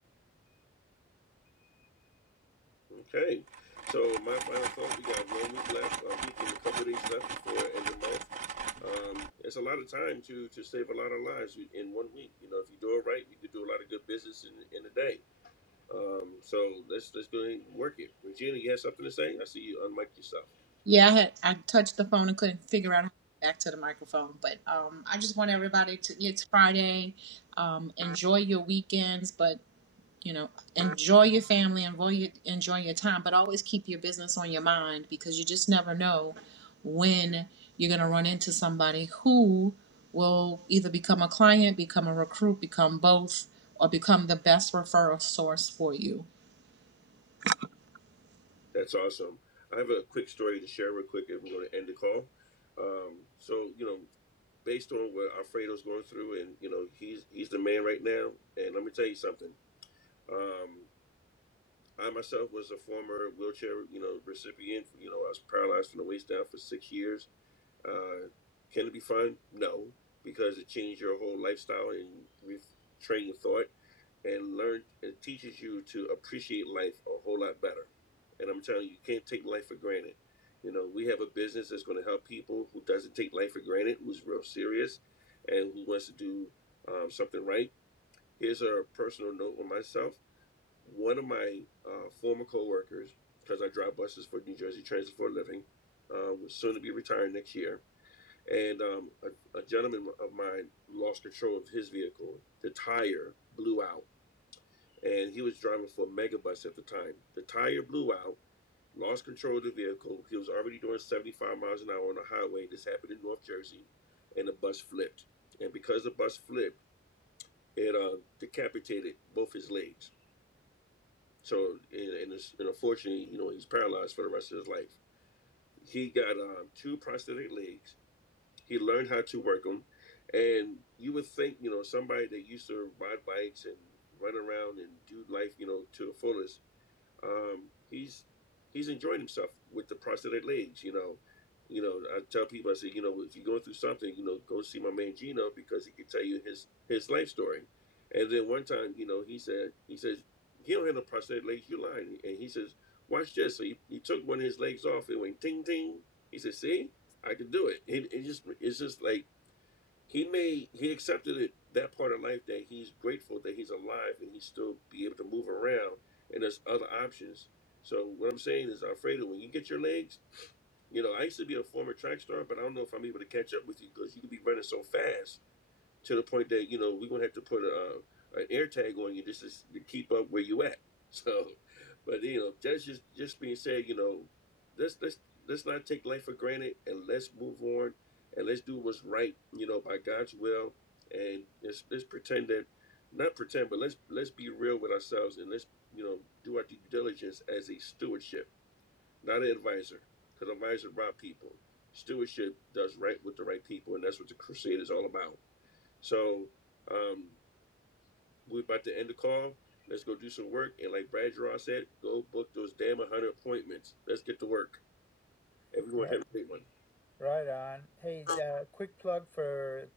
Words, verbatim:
Okay. So my final thought, we got one week left, a week and a couple of days left before the end of the month. Um, it's a lot of time to to save a lot of lives in one week. You know, if you do it right, you could do a lot of good business in in a day. Um, so let's let's go ahead and work it. Regina, you have something to say? I see you unmic yourself. Yeah, I had I touched the phone and couldn't figure out how to get back to the microphone. But um, I just want everybody to. It's Friday. Um, enjoy your weekends, but you know, enjoy your family, enjoy your, enjoy your time, but always keep your business on your mind, because you just never know when you're going to run into somebody who will either become a client, become a recruit, become both, or become the best referral source for you. That's awesome. I have a quick story to share real quick, and we're going to end the call. Um, so, you know, based on what Alfredo's going through, and, you know, he's he's the man right now. And let me tell you something. Um, I myself was a former wheelchair, you know, recipient. You know, I was paralyzed from the waist down for six years. Uh, can it be fun? No, because it changed your whole lifestyle and retrain your thought, and learn. It teaches you to appreciate life a whole lot better. And I'm telling you, you can't take life for granted. You know, we have a business that's going to help people who doesn't take life for granted, who's real serious, and who wants to do um, something right. Here's a personal note on myself. One of my uh, former coworkers, because I drive buses for New Jersey Transit for a living, uh, was soon to be retired next year. And um, a, a gentleman of mine lost control of his vehicle. The tire blew out. And he was driving for a megabus at the time. The tire blew out, lost control of the vehicle. He was already doing seventy-five miles an hour on the highway. This happened in North Jersey. And the bus flipped. And because the bus flipped, it uh, decapitated both his legs. So, and, and, and unfortunately, you know, he's paralyzed for the rest of his life. He got um, two prosthetic legs. He learned how to work them. And you would think, you know, somebody that used to ride bikes and run around and do life, you know, to the fullest, um, he's he's enjoying himself with the prosthetic legs, you know. You know, I tell people, I say, you know, if you're going through something, you know, go see my man Gino, because he can tell you his, his life story. And then one time, you know, he said, he says, he don't have no prosthetic legs, you're lying. And he says, watch this. So he, he took one of his legs off, and went ting, ting. He said, see, I can do it. And it just, it's just like, he made, he accepted it, that part of life, that he's grateful that he's alive and he still be able to move around, and there's other options. So what I'm saying is, Alfredo, when you get your legs, you know, I used to be a former track star, but I don't know if I'm able to catch up with you, because you can be running so fast to the point that, you know, we're going to have to put a, an air tag on you just to, to keep up where you at. So, but, you know, that's just, just being said, you know, let's, let's, let's not take life for granted, and let's move on, and let's do what's right, you know, by God's will. And let's, let's pretend that, not pretend, but let's, let's be real with ourselves, and let's, you know, do our due diligence as a stewardship, not an advisor. Because advisor rob people. Stewardship does right with the right people, and that's what the crusade is all about. So, um, we're about to end the call. Let's go do some work. And like Brad Gerard said, go book those damn one hundred appointments. Let's get to work. Everyone have a great one. Right on. Hey, uh, quick plug for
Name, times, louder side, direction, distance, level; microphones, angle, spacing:
voice 1, 2.9-8.2 8.8-15.2 15.9-20.5 48.7-52.3 52.8-54.1 54.7-59.5 60.3-60.9 62.0-67.3 67.8-68.3 68.7-69.9 70.2-72.6 73.0-73.7 74.2-77.9 78.4-80.1 80.6-85.0 85.5-86.5 86.8-87.7 88.4-90.2 90.8-93.1 93.5-95.6 96.1-97.8 98.2-104.0 105.0-108.4 108.9-113.9 114.3-115.1 115.6-116.7 117.8-120.1 121.4-124.9 125.8-127.8 128.7-136.6 137.2-138.2 138.7-141.2 141.7-147.7 148.1-150.2 150.6-152.7 153.1-156.0 156.3-156.9 157.2-159.2 160.1-166.0 166.3-167.5 167.8-170.5 170.9-175.4 176.0-178.0 178.3-180.8 181.1-184.3 184.8-185.2 185.4-187.9 188.3-190.7 191.1-192.7 193.1-195.6 195.9-198.4 199.2-200.0 200.4-201.5 201.9-205.4 206.0-206.5 206.9-207.4 208.5-209.6 209.9-213.8 214.1-214.7 215.7-216.6 218.3-218.4, left 1 dB, 55° left, 4.1 m, -35 dB
sound 1, 3.5-9.3, right 5 dB, 40° right, 0.9 m, -38 dB
voice 2, 20.9-23.1 23.4-29.6 30.2-30.5 30.8-36.5 36.8-37.5 37.8-39.8 40.1-43.4 43.8-46.3 47.4-47.7, right 4 dB, 65° right, 0.8 m, -26 dB
voice 3, 217.2-219.9, left 1 dB, 10° left, 3.9 m, -37 dB
head